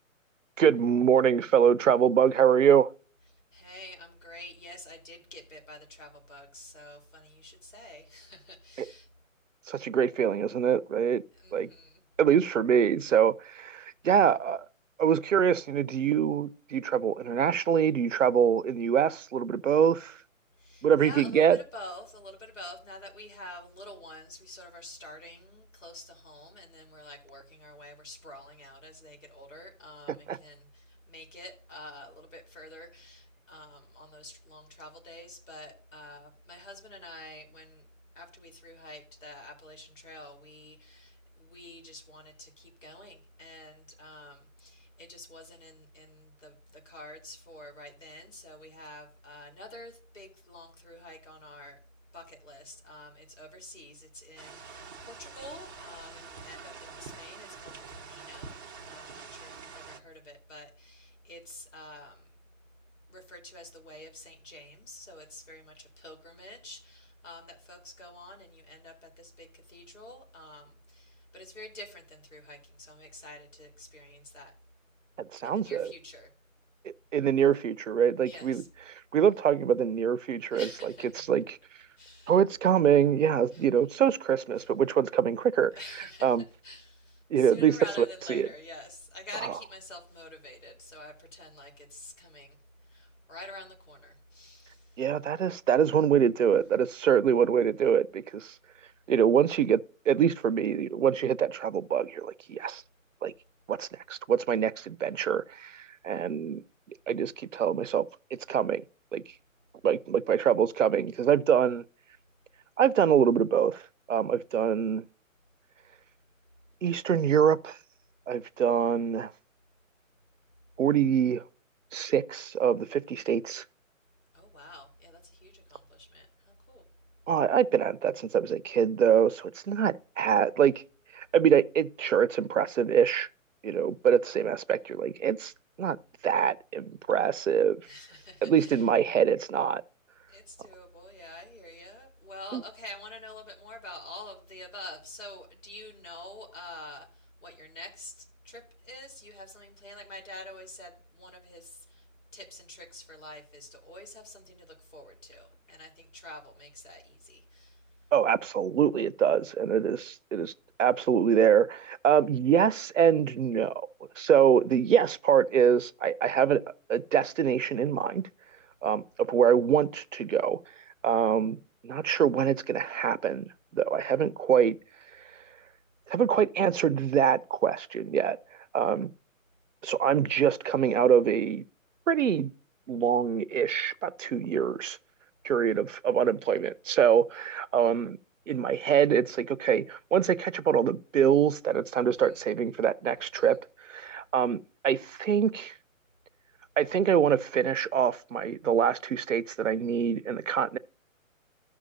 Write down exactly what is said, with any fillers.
Good morning, fellow travel bug. How are you? Hey, I'm great. Yes, I did get bit by the travel bugs, so funny you should say. Such a great feeling, isn't it? Right? Like, hmm at least for me. So, yeah, uh, I was curious. You know, do you do you travel internationally? Do you travel in the U S? A little bit of both. Whatever you Yeah, a can little bit of get. both, a little bit of both. Now that we have little ones, we sort of are starting close to home, and then we're like working our way, we're sprawling out as they get older, um, and can make it uh, a little bit further um, on those long travel days. But uh, my husband and I, when after we thru hiked the Appalachian Trail, we we just wanted to keep going, and um, it just wasn't in, in the, the cards for right then. So we have uh, another big long through hike on our bucket list. Um, it's overseas. It's in Portugal, um, and in Spain. It's called the Camino. Um, I'm not sure if you've ever heard of it, but it's um, referred to as the Way of Saint James. So it's very much a pilgrimage um, that folks go on, and you end up at this big cathedral. Um, but it's very different than through hiking, so I'm excited to experience that That in the sounds near it. future. In the near future, right? Like we Yes. we love talking about the near future as like it's like, oh, it's coming. Yeah, you know, so's Christmas, but which one's coming quicker? Um, you know, at Sooner least that's rather what than I see later, it. yes. I gotta Oh, keep myself motivated, so I pretend like it's coming right around the corner. yeah, that is that is one way to do it. That is certainly one way to do it because, you know, once you get, at least for me, you know, once you hit that travel bug, you're like, yes, like what's next? What's my next adventure? And I just keep telling myself it's coming. Like, like, like my travel's coming because I've done, I've done a little bit of both. Um, I've done Eastern Europe. I've done forty-six of the fifty states. Oh wow, yeah, that's a huge accomplishment. How cool. Oh, I've been at that since I was a kid, though, so it's not at like, I mean, I, it sure it's impressive-ish, you know, but at the same aspect, you're like, it's not that impressive. At least in my head, it's not. It's doable, yeah, I hear you. Well, okay, I want to know a little bit more about all of the above. So, do you know uh, what your next trip is? Do you have something planned? Like my dad always said, one of his tips and tricks for life is to always have something to look forward to. And I think travel makes that easy. Oh, absolutely, it does, and it is it is absolutely there. Um, yes and no. So the yes part is I, I have a, a destination in mind um, of where I want to go. Um, not sure when it's going to happen, though. I haven't quite haven't quite answered that question yet. Um, so I'm just coming out of a pretty long-ish, about two years period of, of unemployment. So um, in my head, it's like, okay, once I catch up on all the bills, then it's time to start saving for that next trip. Um, I think I think I want to finish off my the last two states that I need in the continent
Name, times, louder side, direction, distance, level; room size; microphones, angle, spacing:
voice 1, 0.6-2.9 9.7-11.2 11.5-11.7 12.2-14.6 15.0-20.2 20.8-21.6 30.3-30.4 75.2-75.9 76.8-78.6 79.1-80.7 81.2-81.6 82.3-85.7 86.2-86.4 87.3-87.8 88.3-88.5 95.0-98.5 99.1-99.8 100.1-102.8 103.2-103.3 103.7-106.6 107.1-108.1 108.5-108.8 109.1-109.2 109.8-111.8 112.8-113.8 114.1-115.0 116.8-117.8 118.3-119.3 120.8-121.4 121.9-123.6 127.3-130.8 131.1-133.3 133.6-135.5 135.8-136.0 136.2-137.8 138.4-139.8 142.5-142.6 158.1-160.5 160.8-163.7 164.2-166.6 166.9-168.3 168.8-170.6 171.0-171.6 171.8-174.8 176.1-178.4 178.7-179.1 179.8-181.6 182.1-182.5 182.9-185.0 185.4-188.2 188.5-195.7 196.8-200.8, right 8 dB, 65° right, 0.7 m, -24 dB
voice 2, 3.5-9.1 11.4-12.0 20.6-37.9 38.1-51.8 52.1-62.3 63.1-74.5 75.4-76.3 78.2-78.7 80.5-81.2 82.0-82.4 83.5-83.7 84.6-84.7 85.7-92.6 92.8-95.0 124.3-126.9 137.8-138.9 140.3-152.1 152.3-157.8 192.2-192.4 193.1-193.6, left 1 dB, 65° left, 3.8 m, -47 dB
sound 1, 54.4-60.0, right 5 dB, 15° right, 0.7 m, -46 dB
14.5 x 6.0 x 2.6 m
figure-of-eight pair, 145°, 41 cm